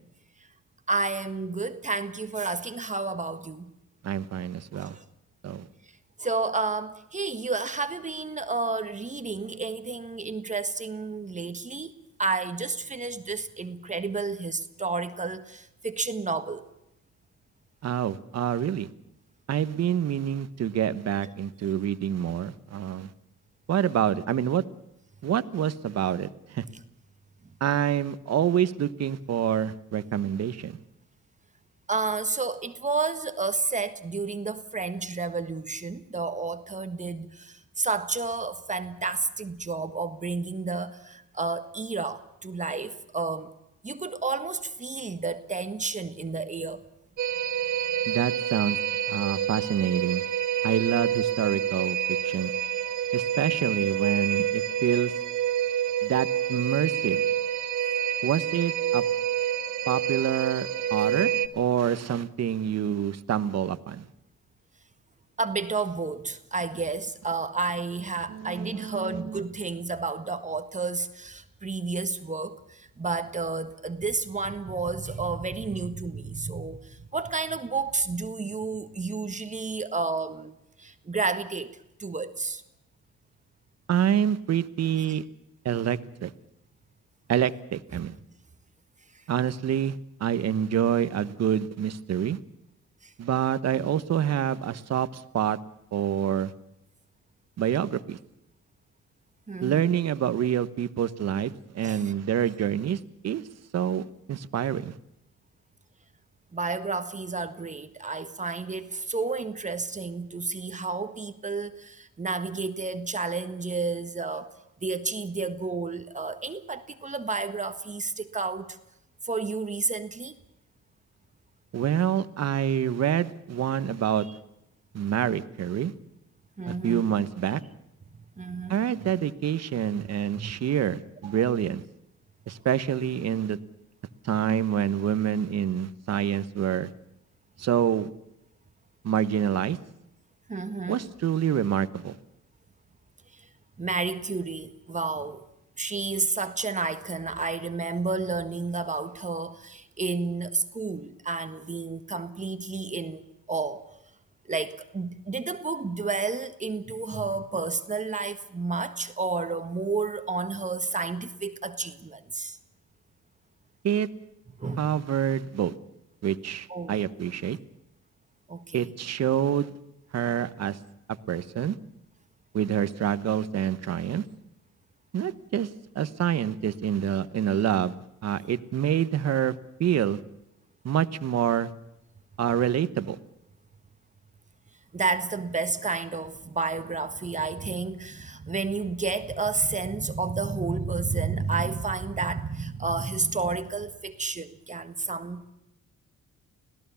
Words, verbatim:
I am good. Thank you for asking. How about you? I'm fine as well. So, So, um, hey, you have you been uh, reading anything interesting lately? I just finished this incredible historical fiction novel. oh, uh, really? I've been meaning to get back into reading more. Um, what about it? I mean, what what was about it? I'm always looking for recommendation. Uh, so it was uh, set during the French Revolution. The author did such a fantastic job of bringing the uh, era to life. Um, you could almost feel the tension in the air. That sounds uh, fascinating. I love historical fiction, especially when it feels that immersive. Was it a popular author or something you stumble upon? A bit of both, I guess. Uh, I ha- I did heard good things about the author's previous work, but uh, this one was uh, very new to me. So, what kind of books do you usually um, gravitate towards? I'm pretty electric. Electric, I mean. Honestly, I enjoy a good mystery, but I also have a soft spot for biographies. Learning about real people's lives and their journeys is so inspiring. Biographies are great. I find it so interesting to see how people navigated challenges, uh, they achieved their goal. Uh, any particular biography stick out for you recently? Well, I read one about Marie Curie a few months back. Her dedication and sheer brilliance, especially in the a time when women in science were so marginalized, was truly remarkable. Marie Curie, wow, she is such an icon. I remember learning about her in school and being completely in awe. Like, did the book dwell into her personal life much or more on her scientific achievements? It covered both, which I Oh, appreciate. It okay. showed her as a person with her struggles and triumphs, not just a scientist in the in a lab. Uh, it made her feel much more uh, relatable. That's the best kind of biography, I think. When you get a sense of the whole person, I find that uh, historical fiction can some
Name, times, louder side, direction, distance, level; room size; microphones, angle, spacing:
voice 1, 0.9-3.7 4.7-5.0 6.2-11.9 12.2-16.7 31.9-43.5 43.8-46.8 65.4-80.5 80.8-82.6 93.0-93.1 99.5-100.0 101.8-102.1 106.5-114.5 114.8-118.8 119.2-120.3 126.6-127.1 128.4-128.8 130.0-130.1 130.4-130.5 131.2-131.3 140.5-141.0 143.3-143.4 143.8-145.4 145.8-153.2 153.5-153.8 154.4-162.6 164.6-164.9 166.7-167.0 168.5-168.9 184.9-195.5, right 4 dB, 25° right, 1.5 m, -31 dB
voice 2, 4.0-5.0 5.4-5.7 17.8-18.9 19.5-23.1 23.7-24.6 25.2-26.6 27.6-30.8 48.1-48.8 49.1-50.2 50.6-52.0 52.2-52.5 53.1-55.1 56.0-57.2 58.2-59.0 59.9-64.0 68.3-69.4 83.9-85.2 85.6-86.3 87.3-88.1 89.3-92.4 93.2-95.6 95.9-96.5 97.6-98.2 99.6-103.4 103.7-104.0 104.3-104.9 121.7-124.3 124.9-125.9 126.7-127.6 128.7-131.8 132.5-133.6 134.2-136.9 137.6-138.1 139.0-139.8 140.9-142.2 163.8-164.1 164.8-165.7 166.2-167.6 168.7-169.7 170.1-170.8 171.3-171.8 172.5-174.2 175.1-175.7 175.9-177.9 178.2-179.5 179.8-180.2 180.8-181.7 182.4-183.2, right 9 dB, 60° right, 1.2 m, -27 dB
sound 1, 47.2-61.5, right 10 dB, 80° right, 1.3 m, -27 dB
26.0 x 17.0 x 7.0 m
cardioid pair, 90°, 30 cm